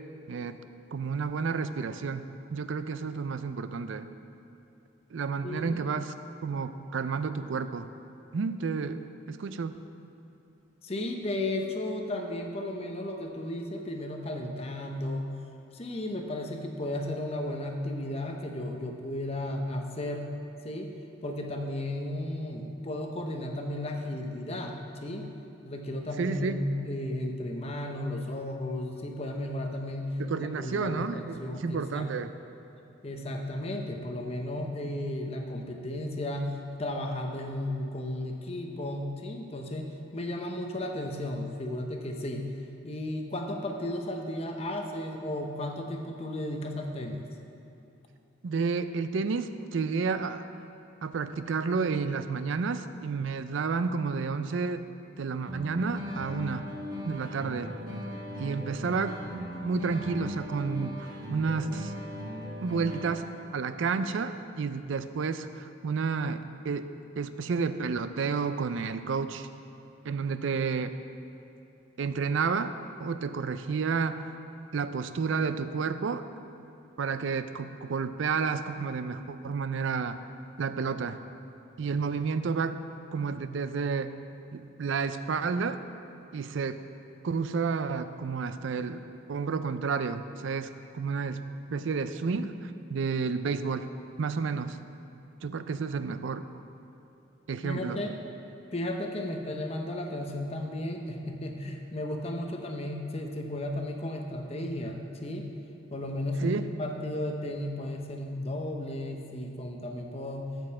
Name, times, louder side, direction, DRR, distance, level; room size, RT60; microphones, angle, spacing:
voice 1, 0.9-2.2 2.5-4.1 5.1-6.1 6.4-7.9 8.3-9.0 9.3-9.8 26.2-26.6 30.2-32.3 48.4-50.4 51.0-54.9 55.2-56.7 57.1-57.7 58.4-59.2 59.6-60.9 61.3-61.9 62.6-66.9 67.2-69.5 70.1-70.9 72.0-74.3 74.7-76.2 77.0-80.2 80.6-81.2 81.8-82.8 83.1-84.1 84.5-85.8 86.3-86.8 87.2-91.4 91.7-93.9 94.2-94.8 95.4-96.4 97.5-98.0 106.4-106.7, right 5 dB, 70° right, 11 dB, 0.4 m, -31 dB
voice 2, 5.4-5.8 10.8-15.3 15.7-20.2 20.6-20.9 21.2-25.3 25.6-32.1 33.0-42.5 42.8-47.3 97.6-98.2 98.7-105.5 105.9-110.5, left 1 dB, 30° left, 3 dB, 0.7 m, -34 dB
sound 1, 55.5-63.4, left 1 dB, 20° right, 1.2 m, -38 dB
9.0 x 5.3 x 7.3 m, 2.8 s
head